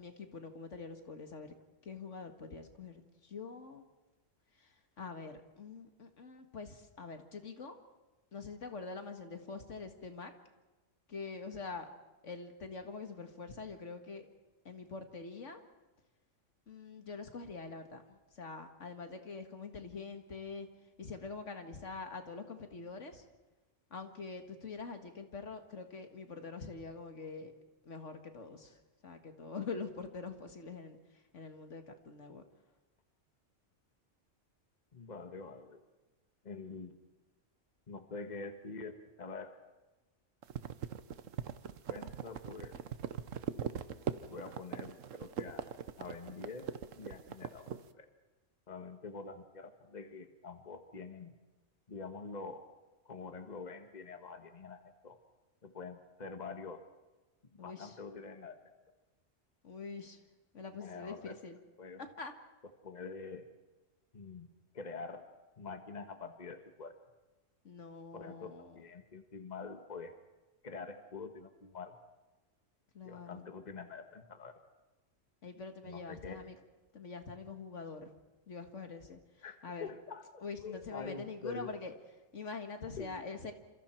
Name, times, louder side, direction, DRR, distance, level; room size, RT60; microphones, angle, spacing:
voice 1, 0.0-1.5 1.8-3.8 4.6-7.8 8.3-10.3 11.1-11.9 12.2-14.3 14.7-15.6 16.7-20.7 21.0-23.2 23.9-27.5 27.8-28.8 29.0-31.0 31.3-32.4 57.6-58.0 59.6-60.2 60.5-61.6 62.0-62.3 67.6-68.8 72.9-73.5 75.4-76.6 76.9-78.1 78.5-79.2 79.6-79.9 80.4-81.9 82.3-83.5, left 4 dB, 65° left, 6 dB, 2.1 m, -45 dB
voice 2, 34.9-35.8 36.4-37.0 37.9-39.5 41.9-42.8 44.3-45.6 46.0-46.7 47.0-47.7 47.9-48.1 48.7-51.3 51.9-52.6 53.0-55.2 55.6-56.8 57.5-58.6 60.8-61.4 61.8-62.0 62.8-63.4 64.1-64.5 64.7-65.3 65.6-66.9 68.1-70.2 70.6-72.0 73.0-74.6 75.8-76.4 79.4-81.7 83.0-83.2, left 4 dB, 35° left, 7 dB, 1.5 m, -46 dB
sound 1, 40.4-47.9, right 8 dB, 75° right, 1.3 m, -40 dB
28.0 x 27.0 x 4.5 m, 1.1 s
omnidirectional pair, 1.3 m